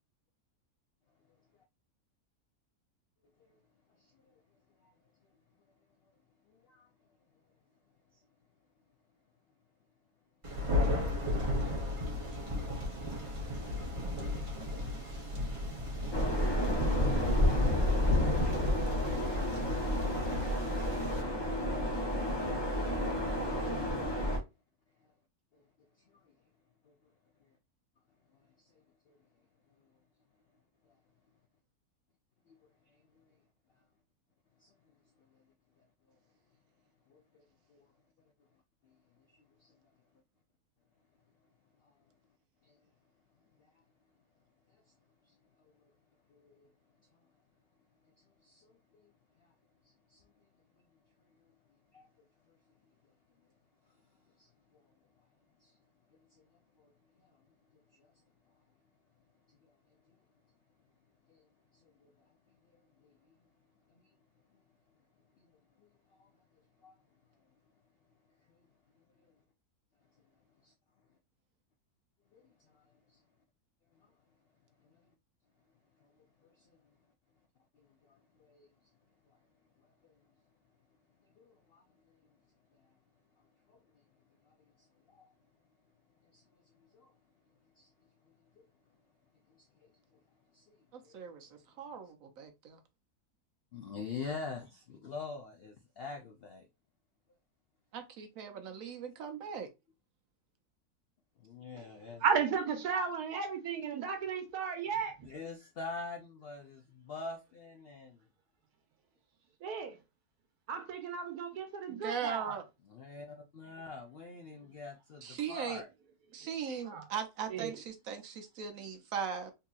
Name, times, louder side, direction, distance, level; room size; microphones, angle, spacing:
voice 1, 4.0-4.3 4.8-4.9 6.5-6.9 15.1-15.5 18.2-18.4 25.0-25.1 25.5-26.3 26.8-26.9 28.7-29.2 29.7-29.9 30.8-31.0 32.5-32.6 32.9-33.4 34.6-35.3 37.1-37.4 37.7-37.9 39.2-39.8 41.8-41.9 42.6-42.9 43.6-43.8 44.7-44.9 45.2-45.9 46.3-46.7 47.1-47.2 48.2-49.1 49.4-49.5 49.8-50.3 51.3-52.6 54.3-54.8 55.6-55.8 56.1-56.9 57.2-57.4 57.9-58.1 59.5-59.7 60.1-60.2 61.3-62.3 63.0-63.3 63.9-64.1 65.4-65.9 66.2-66.3 66.8-66.9 69.3-69.4 70.6-70.7 72.3-73.2 73.9-74.1 74.8-75.1 76.0-76.7 77.7-78.7 79.3-79.4 79.8-80.2 81.4-82.4 82.7-82.8 83.7-84.0 84.4-85.3 86.2-86.5 86.7-87.1 87.8-87.9 88.2-88.6 89.5-89.9 90.5-90.8 91.0-92.1 93.7-96.7 101.4-102.2 105.2-108.2 112.9-115.9, left 4 dB, 70° left, 0.5 m, -49 dB
Thunder, 10.4-21.2, left 2 dB, 30° right, 0.6 m, -34 dB
sound 1, 16.1-24.4, equal, 20° left, 0.8 m, -31 dB
voice 2, 91.1-91.5 91.8-92.8 97.9-99.7 111.9-112.6 115.2-115.8 116.3-119.5, right 7 dB, 65° right, 1.1 m, -39 dB
voice 3, 102.2-105.3 109.6-110.0 110.7-112.6 116.9-117.1 117.5-117.8, right 6 dB, 90° right, 1.3 m, -34 dB
3.8 x 2.7 x 2.4 m
omnidirectional pair, 1.6 m